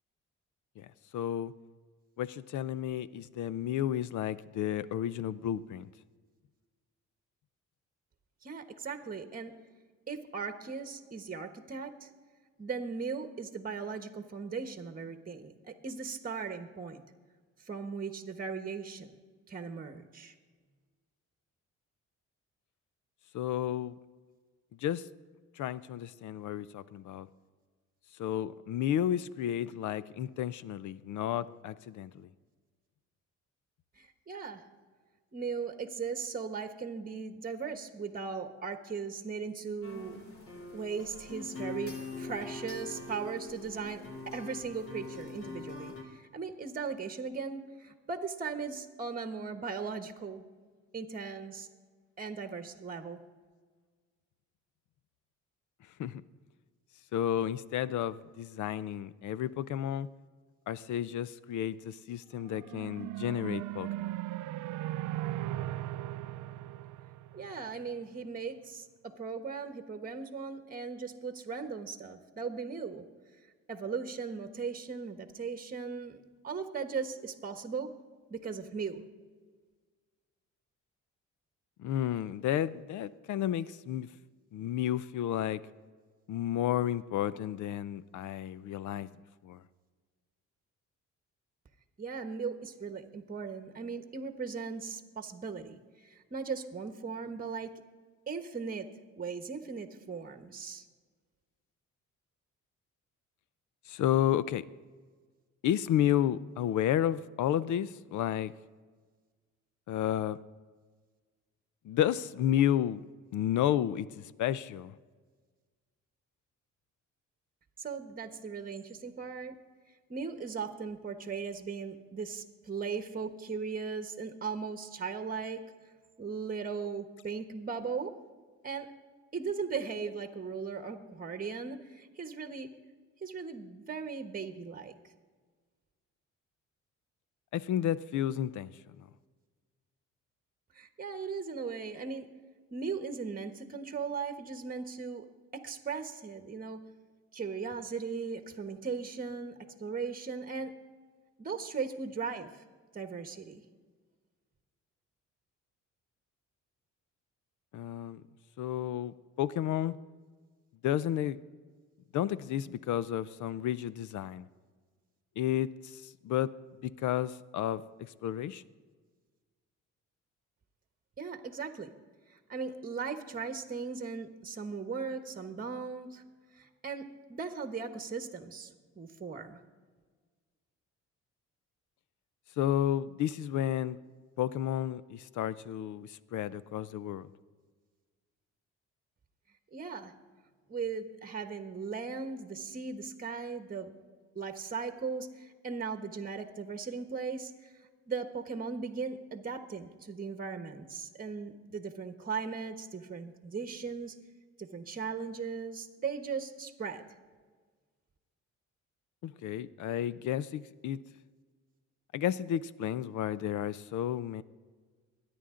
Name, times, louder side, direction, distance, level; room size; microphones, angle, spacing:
voice 1, 0.8-1.5 2.2-5.9 23.3-24.0 24.8-25.1 25.6-27.3 28.2-32.3 56.0-56.2 57.1-60.1 60.7-64.1 81.8-84.1 84.5-85.6 86.3-89.1 89.4-89.6 103.9-104.6 105.6-108.5 109.9-110.4 111.8-113.0 113.3-114.9 137.5-139.1 157.7-158.2 158.6-159.9 160.8-161.4 162.1-164.5 165.4-166.5 166.8-168.6 182.6-184.0 184.4-187.3 209.2-211.0 212.1-214.4, left 11 dB, 75° left, 0.6 m, -32 dB
voice 2, 8.4-9.5 10.1-12.1 12.6-17.0 17.6-19.1 19.5-20.3 34.0-34.7 35.3-40.2 40.7-50.4 50.9-51.7 52.2-53.2 67.3-73.0 73.7-77.9 78.3-79.0 92.0-97.7 98.3-98.9 99.2-100.8 117.8-119.5 120.1-125.6 126.2-128.1 128.6-128.9 129.3-132.7 133.2-134.9 140.7-142.3 142.7-145.3 145.5-146.8 147.3-150.7 151.4-152.6 152.9-153.7 171.2-171.9 172.3-176.2 176.5-179.6 189.7-190.1 190.7-193.9 194.3-197.7 198.0-204.1 204.6-207.0, right 5 dB, 30° right, 1.2 m, -38 dB
sound 1, 39.8-46.0, left 3 dB, 45° left, 3.0 m, -43 dB
sound 2, 62.4-67.9, right 15 dB, 80° right, 0.5 m, -38 dB
23.5 x 10.0 x 3.8 m
cardioid pair, 90°, 30 cm